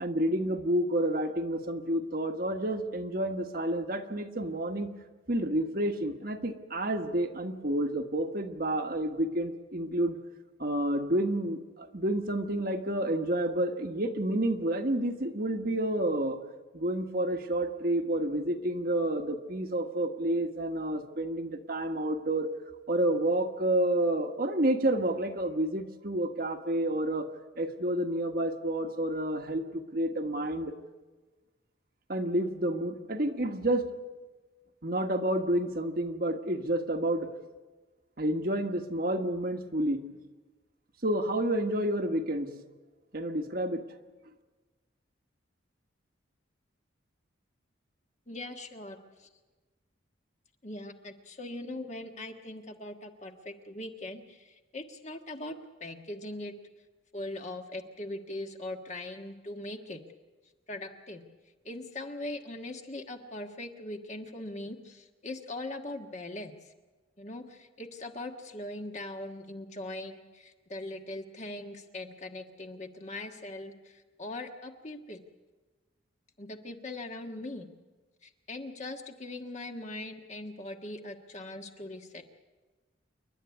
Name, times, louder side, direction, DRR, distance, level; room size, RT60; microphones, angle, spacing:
voice 1, 0.0-4.9 5.3-10.2 10.6-16.4 16.7-22.5 22.9-27.3 27.6-30.7 32.1-33.9 34.8-37.3 38.2-40.0 41.0-42.5 43.1-43.8, right 1 dB, 50° right, 5 dB, 1.4 m, -29 dB
voice 2, 48.3-49.3 50.6-56.5 57.1-60.0 60.7-61.2 61.6-66.7 67.2-75.2 76.4-77.7 78.2-82.2, left 2 dB, 35° left, 4 dB, 1.5 m, -41 dB
28.0 x 11.5 x 9.5 m, 1.3 s
head